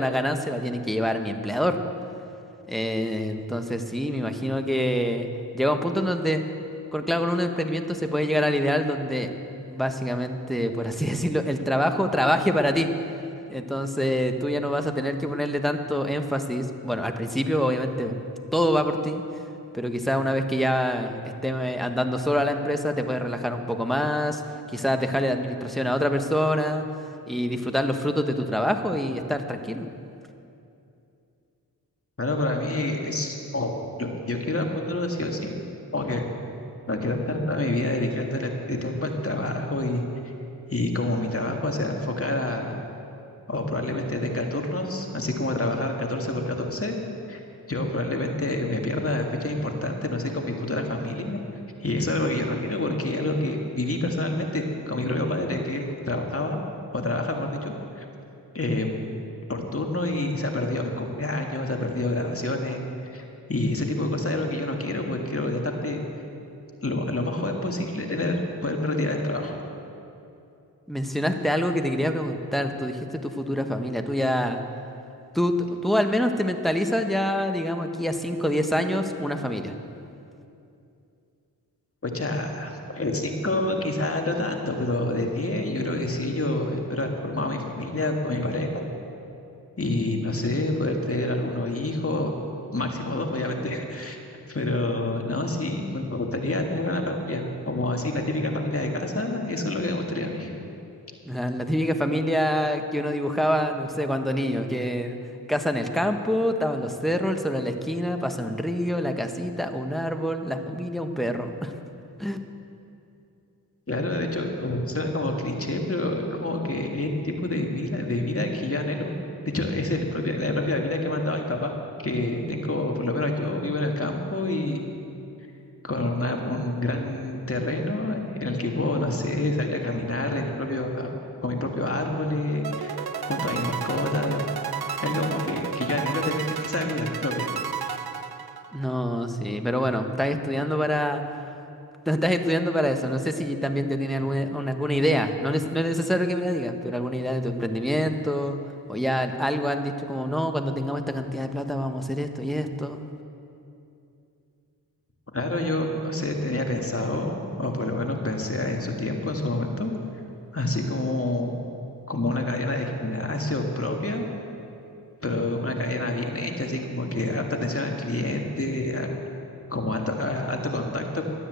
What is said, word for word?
la ganancia la tiene que llevar mi empleador. Eh, entonces sí, me imagino que llega un punto en donde, claro, con un emprendimiento se puede llegar al ideal donde básicamente, por así decirlo, el trabajo trabaje para ti. Entonces tú ya no vas a tener que ponerle tanto énfasis. Bueno, al principio obviamente todo va por ti, pero quizás una vez que ya estés andando solo a la empresa te puedes relajar un poco más, quizás dejarle la administración a otra persona y disfrutar los frutos de tu trabajo y estar tranquilo. Bueno, para mí es, oh, yo, yo quiero encontrarlo así o sí, como que no quiero estar toda mi vida dedicándole de tiempo al trabajo y, y como mi trabajo se va a enfocar a, o probablemente tenga turnos, así como trabajar catorce por catorce, yo probablemente me pierda fechas importantes, no sé, con mi futura familia. Y eso es algo que yo no quiero porque es algo que viví personalmente con mi propio padre que trabajaba, o trabaja, mejor dicho, eh, por turno y se ha perdido cumpleaños, se ha perdido graduaciones y ese tipo de cosas es lo que yo no quiero, pues quiero tratar de lo, lo más joven posible tener, poderme retirar del trabajo. Mencionaste algo que te quería preguntar, tú dijiste tu futura familia, tú ya, tú, tú, tú al menos te mentalizas ya, digamos, aquí a cinco o diez años, una familia. Pues ya, el cinco quizás no tanto, pero de diez yo creo que sí, yo espero haber formado mi familia con mi pareja. Y no sé, poder tener algunos hijos, máximo dos obviamente, pero no, sí, me gustaría tener una familia, como así la típica familia de casa, eso es lo que me gustaría a mí. La, la típica familia que uno dibujaba, no sé, cuando niño, que casa en el campo, estaban los cerros, el sol en la esquina, pasa un río, la casita, un árbol, la familia, un perro. Claro, de hecho, suena como cliché, pero es como que es el tipo de vida, de vida que yo anhelo. De hecho, esa es el propio, la propia vida que me ha dado mi papá, que tengo, por lo menos yo vivo en el campo y con una, un gran terreno en el que puedo, no sé, salir a caminar en el propio, con mis propios árboles, junto a mis mascotas. Es como que, que yo anhelo tener esa vida propia. No, sí, pero bueno, estás estudiando para... Estás estudiando para eso. No sé si también te tiene alguna, alguna idea. No es, no es necesario que me la digas, pero alguna idea de tu emprendimiento. O ya algo han dicho como, no, cuando tengamos esta cantidad de plata vamos a hacer esto y esto. Claro, yo no sé, tenía pensado, o por lo menos pensé en su tiempo, en su momento, así como, como una cadena de gimnasio propia, pero una cadena bien hecha, así como que alta atención al cliente, a- como alto, alto contacto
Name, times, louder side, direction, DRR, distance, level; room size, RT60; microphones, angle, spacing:
voice 1, 0.0-1.8 2.7-5.3 5.5-6.4 6.9-9.3 9.7-12.9 13.5-18.2 18.5-19.2 19.7-24.4 24.7-26.8 27.3-29.9 70.9-74.6 75.3-79.7 101.2-105.2 105.5-111.7 112.2-112.4 138.7-141.2 142.1-148.6 148.9-153.1, equal, ahead, 5 dB, 1.3 m, -26 dB
voice 2, 32.2-33.7 34.0-35.6 35.9-36.2 36.9-40.3 40.7-42.8 43.5-47.0 47.3-47.4 47.7-51.4 51.8-56.6 56.9-58.1 58.5-59.2 59.5-62.8 63.1-66.0 66.8-69.7 82.0-88.9 89.8-92.3 92.7-94.2 94.5-100.5 113.9-119.1 119.5-121.7 122.0-124.9 125.8-131.1 131.4-132.9 133.2-134.5 135.0-137.6 144.2-144.3 155.3-159.9 160.5-161.6 162.1-164.3 165.2-169.1 169.7-171.2, left 2 dB, 35° left, 2 dB, 2.0 m, -27 dB
sound 1, 132.6-138.9, right 7 dB, 65° right, 0.9 m, -32 dB
12.5 x 9.8 x 8.0 m, 2.6 s
cardioid pair, 45°, 41 cm